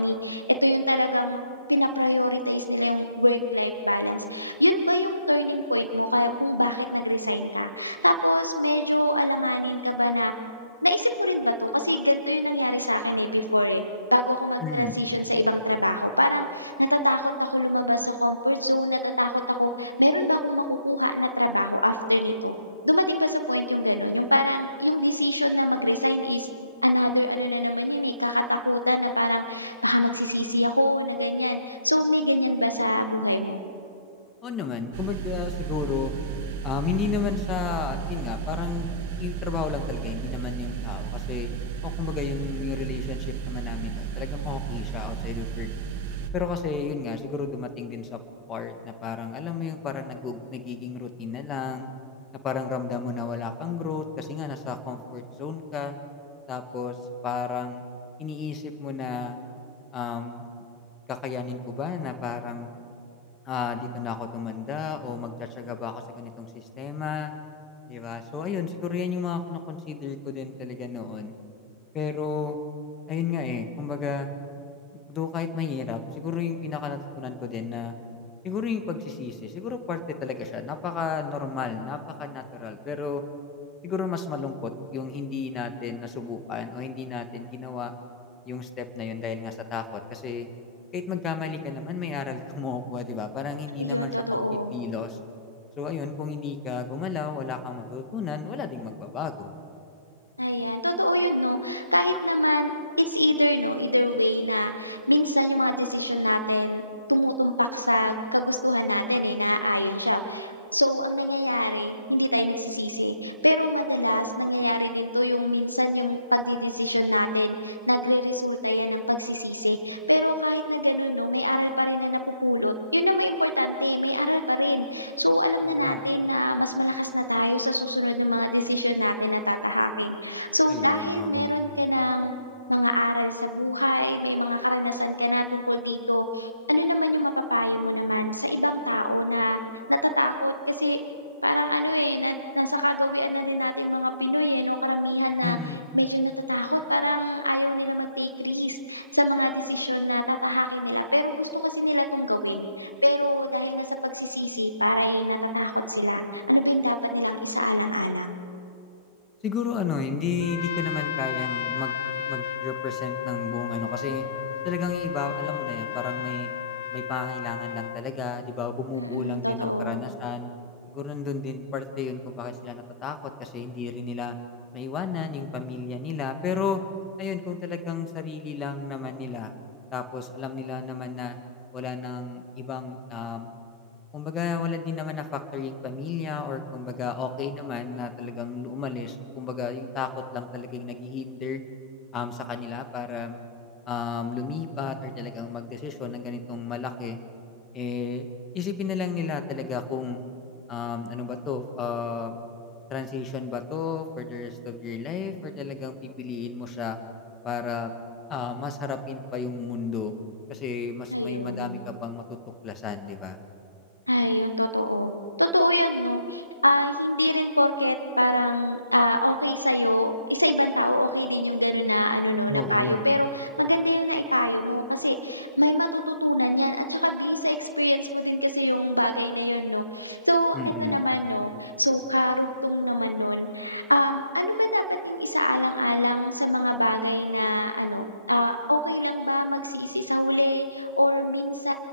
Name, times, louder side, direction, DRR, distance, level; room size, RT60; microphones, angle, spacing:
voice 1, 0.0-1.4 1.7-10.3 10.8-13.8 14.1-22.6 22.8-26.5 26.8-33.6 93.8-94.7 100.4-102.7 103.0-106.8 107.1-132.3 132.7-139.6 139.9-141.0 141.4-145.6 145.9-158.3 169.0-170.0 211.1-211.8 214.1-215.1 215.4-241.7, left 1 dB, 90° left, 8 dB, 1.1 m, -24 dB
voice 2, 14.6-15.0 34.4-36.1 36.6-38.9 39.2-41.5 41.8-45.7 46.3-48.2 48.5-51.9 52.4-56.0 56.5-57.0 57.2-57.8 58.2-59.4 59.9-60.5 61.1-62.7 63.5-67.3 67.9-71.3 71.9-72.6 73.1-74.3 74.9-77.9 78.4-83.2 83.8-87.9 88.5-90.5 90.9-95.2 95.8-99.5 125.6-126.0 130.7-131.5 145.4-145.8 159.4-162.0 162.3-164.2 164.6-166.5 166.9-170.5 170.9-174.4 174.7-176.8 177.2-179.5 179.9-181.4 181.7-183.5 184.1-191.6 192.1-193.4 193.9-197.2 197.7-198.3 198.5-200.2 200.7-202.4 202.9-207.0 207.4-207.9 208.3-210.1 210.5-212.2 212.6-213.4 222.5-223.0 230.5-231.0, left 5 dB, 25° left, 7 dB, 2.1 m, -32 dB
sound 1, 34.9-46.3, right 7 dB, 50° right, 2.0 m, -33 dB
Trumpet, 160.4-168.1, left 11 dB, 60° left, 0.7 m, -32 dB
27.0 x 22.0 x 6.8 m, 2.7 s
figure-of-eight pair, 90°, 0 cm